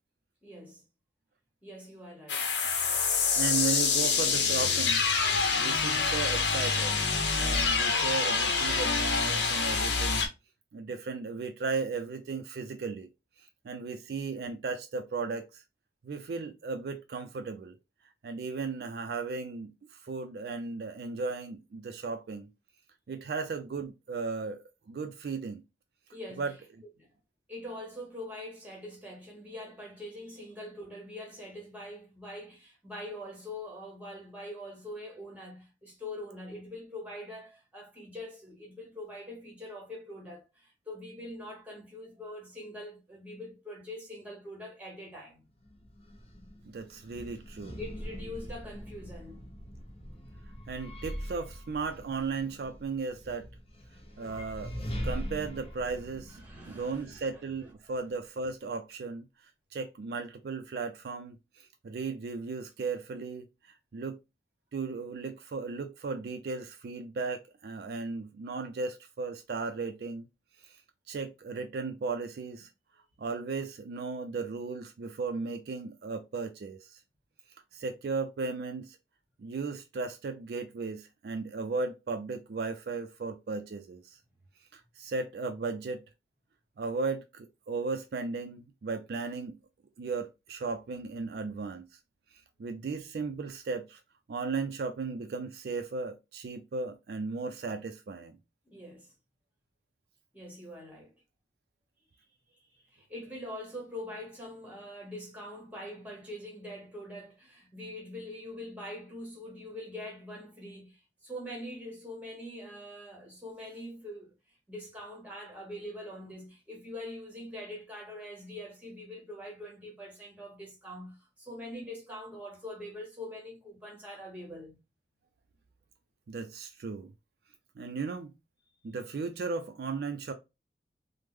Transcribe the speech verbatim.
Yes. Yes, you are right. And when we go for the shopping, we feel so excited, and we show we see the malls and everything different. We try everything physically, and we see and touch the products. We feel a bit comfortable, and even having food and enjoying the shopping, it has a good uh, good feeling. Yes. But It also provides satisfaction. We are purchasing single product, we are satisfied by by also uh, while by also a owner, store owner. It will provide a, a features, it will provide a feature of a product, so we will not confuse about single, we will purchase single product at a time. that's really true. It reduce the confusion. And tips of smart online shopping is that uh, compare the prices, don't settle for the first option, check multiple platforms, read reviews carefully, look to look for look for details, feedback, uh, and not just for star rating. Check written policies. Always know the rules before making a purchase. Secure payments, use trusted gateways, and avoid public Wi Fi for purchases. Set a budget, avoid c- overspending by planning your shopping in advance. With these simple steps, online shopping becomes safer, cheaper, and more satisfying. Yes. Yes, you are right. It will also provide some uh, discount by purchasing that product. We it will You will buy two suit, you will get one free. So many so many uh, so many f- discount are available on this. If you are using credit card or S D F C, we will provide twenty percent of discount. So many discount also available, so many coupons are available. That's true. And you know, the future of online shopping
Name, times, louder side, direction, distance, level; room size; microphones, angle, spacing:
voice 1, 0.4-0.8 1.6-2.5 26.1-26.6 27.0-27.1 27.5-45.5 47.7-49.5 56.1-57.4 98.7-99.1 100.3-101.1 102.9-114.3 114.7-124.8, left 1 dB, 10° right, 1.0 m, -43 dB
sound 1, 2.3-10.3, left 5 dB, 75° left, 0.7 m, -26 dB
voice 2, 3.4-5.0 5.5-7.0 7.3-10.3 10.7-13.1 13.4-15.6 16.0-17.8 18.2-22.5 23.1-25.6 26.4-26.5 46.6-47.8 50.7-53.5 54.2-54.7 55.0-59.3 59.7-64.2 64.7-70.3 70.6-70.8 71.1-72.7 73.2-77.0 77.7-79.0 79.4-84.2 84.7-86.1 86.8-89.6 90.0-91.9 92.6-94.0 94.3-98.3 126.3-127.1 127.8-128.3 128.8-130.3, right 4 dB, 60° right, 0.3 m, -36 dB
sound 2, 45.6-57.7, equal, 30° left, 0.7 m, -42 dB
3.4 x 2.0 x 3.0 m
head